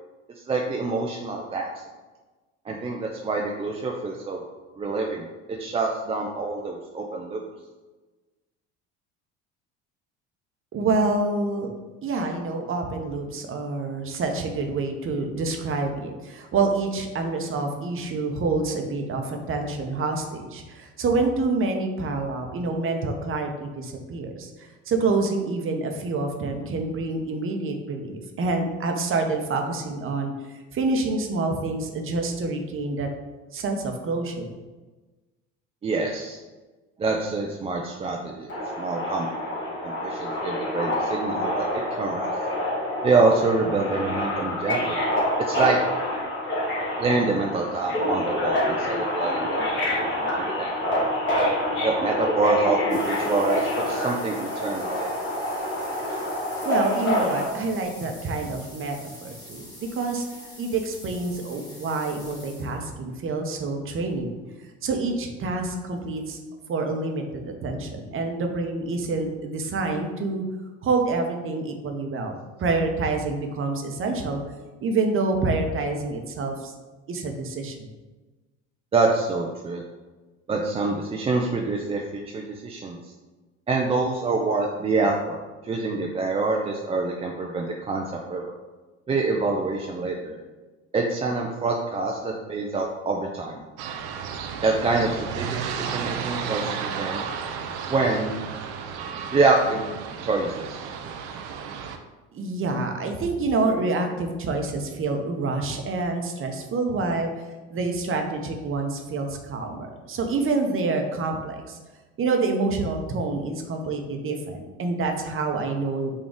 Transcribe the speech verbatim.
It's like the emotional tax. I think that's why the closure feels so relieving. It shuts down all those open loops. Well, yeah, you know, open loops are such a good way to describe it. While each unresolved issue holds a bit of attention hostage. So when too many pile up, you know, mental clarity disappears. So closing even a few of them can bring immediate relief. And I've started focusing on finishing small things just to regain that sense of closure. Yes, that's a smart strategy. Small com- completions give the brain a signal that it can rest. They also rebuild the momentum gently. It's like clearing the mental tap on the wall instead of letting the water run again. That metaphor helped me visualize what's something eternal. Well, you know what? I like that kind of metaphor too because it explains why multitasking feels so draining. So each task completes for a limited attention, and the brain isn't designed to hold everything equally well. Prioritizing becomes essential, even though prioritizing itself is a decision. That's so true. But some decisions reduce their future decisions. And those are worth the effort. Choosing the priorities early can prevent the constant re- re-evaluation later. It's an forecast that pays off over time. That kind of strategic decision making starts to turn when reactive choices. Yeah, I think, you know, reactive choices feel rushed and stressful while the strategic ones feels calmer. So even they're complex, you know, the emotional tone is completely different. And that's how I know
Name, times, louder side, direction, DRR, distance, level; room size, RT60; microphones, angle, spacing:
voice 1, 0.5-1.7 2.7-4.4 4.8-5.3 5.6-7.4 35.8-36.4 37.0-39.3 39.8-42.3 43.0-45.0 45.5-45.8 47.0-51.0 51.8-55.1 78.9-79.8 80.5-83.0 83.7-88.4 89.1-90.4 90.9-93.6 94.6-96.6 97.0-97.2 97.9-98.3 99.3-99.9 100.2-100.7, right 3 dB, 20° right, 0 dB, 0.3 m, -26 dB
voice 2, 10.7-11.7 12.0-24.5 24.9-30.3 30.7-33.1 33.5-34.5 56.6-60.3 60.6-64.4 64.8-66.4 66.7-70.4 70.8-74.4 74.8-76.7 77.1-77.9 102.3-107.3 107.7-111.8 112.2-116.1, right 3 dB, 35° right, 4 dB, 0.7 m, -27 dB
Subway metro underground, 38.5-57.5, left 1 dB, 35° left, 1.2 m, -27 dB
sound 1, 52.9-63.0, left 1 dB, 10° left, 1.3 m, -45 dB
sound 2, 93.8-102.0, right 6 dB, 80° right, 0.5 m, -33 dB
3.9 x 2.3 x 3.6 m, 1.2 s
hypercardioid pair, 75°, 35 cm